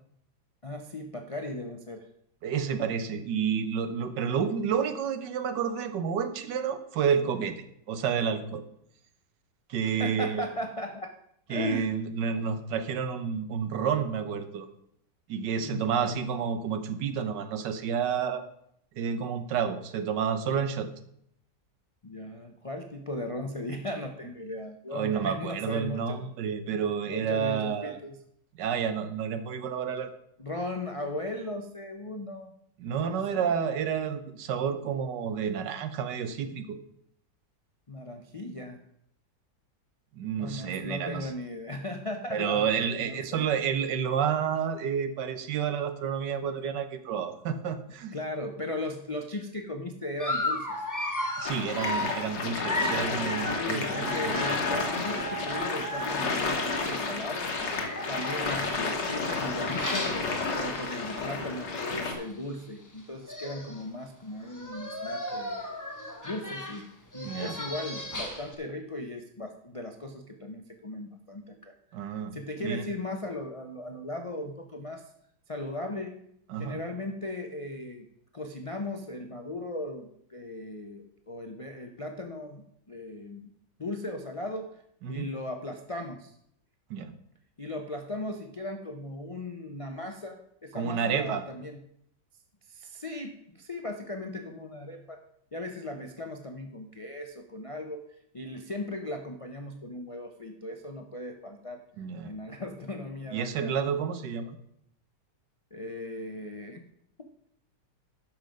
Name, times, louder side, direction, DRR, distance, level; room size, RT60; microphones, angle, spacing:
voice 1, 0.6-2.1 9.8-11.1 11.5-12.0 15.6-16.3 22.0-26.2 26.7-28.2 30.4-32.5 33.0-33.5 37.9-38.8 40.4-43.5 48.1-50.8 53.6-57.5 58.1-60.1 60.5-65.7 66.2-71.7 72.0-75.0 75.5-76.2 76.6-78.0 78.3-83.5 83.8-84.8 85.1-86.3 87.6-91.8 92.7-95.2 95.5-98.0 98.3-101.8 102.2-103.7 105.7-106.8 107.2-107.5, left 1 dB, 60° left, 4 dB, 0.3 m, -37 dB
voice 2, 2.4-8.6 9.7-10.5 11.5-14.7 15.3-18.4 19.0-20.9 24.9-28.0 28.6-30.1 32.8-36.8 40.2-41.3 42.3-48.1 51.4-54.4 67.2-67.5 71.9-72.4 72.6-72.8 76.5-76.8 85.0-85.3 86.9-87.1 90.7-91.4 102.0-102.3 103.3-104.6, right 7 dB, 75° right, 10 dB, 1.5 m, -30 dB
Dog, 50.2-56.8 57.6-61.2 61.6-61.8 62.0-62.1 63.0-63.1 63.3-63.8 64.5-68.6, left 1 dB, 10° left, 1.1 m, -35 dB
sound 1, 51.4-62.1, left 4 dB, 80° left, 2.1 m, -31 dB
12.0 x 5.7 x 5.2 m, 0.73 s
omnidirectional pair, 1.9 m